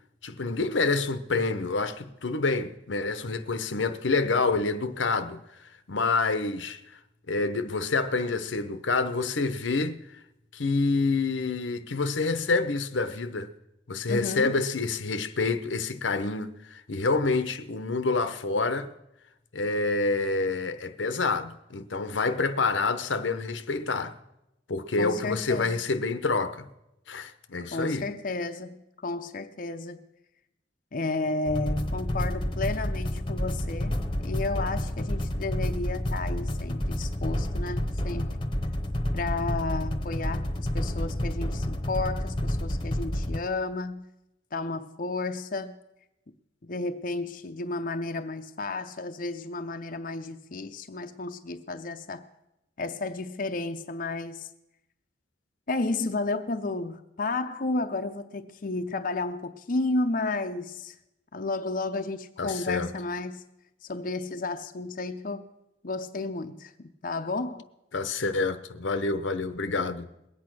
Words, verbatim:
Tipo, ninguém merece um prêmio. Eu acho que tudo bem, merece um reconhecimento, que legal, ele é educado. Mas é, de- você aprende a ser educado, você vê que, que você recebe isso da vida. Você recebe Uhum. esse, esse respeito, esse carinho. E realmente o mundo lá fora é, é pesado. Então vai preparado, sabendo respeitar. Porque é Com o que você vai certeza, receber em troca. É isso com aí. certeza, com certeza. É, concordo plenamente com você e eu acho que a gente deveria estar aí sempre exposto, né? Sempre para apoiar as pessoas que a gente se importa, as pessoas que a gente ama, dar uma força, de repente de uma maneira mais fácil, às vezes de uma maneira mais difícil, mas conseguir fazer essa, essa diferença. Mas é isso, valeu pelo papo. Agora eu vou ter que trabalhar um pouquinho, mas logo logo a gente Tá conversa certo. mais sobre esses assuntos aí que eu gostei muito, tá bom? Tá certo. Valeu, valeu. Obrigado.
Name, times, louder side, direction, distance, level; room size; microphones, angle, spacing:
voice 1, 0.2-5.4 5.9-6.8 7.3-10.0 10.5-13.5 13.9-18.9 19.5-24.2 24.7-26.7 27.1-28.1 62.4-62.9 67.9-70.1, left 3 dB, 90° left, 0.9 m, -27 dB
voice 2, 14.1-14.5 25.0-25.7 27.7-30.0 30.9-38.3 39.1-44.1 44.5-45.8 46.6-52.2 52.8-54.5 55.7-60.9 61.3-63.5 63.8-65.4 65.8-67.7, left 3 dB, 45° left, 0.6 m, -32 dB
sound 1, 31.5-43.4, left 1 dB, 25° left, 1.0 m, -29 dB
21.0 x 8.6 x 6.2 m
head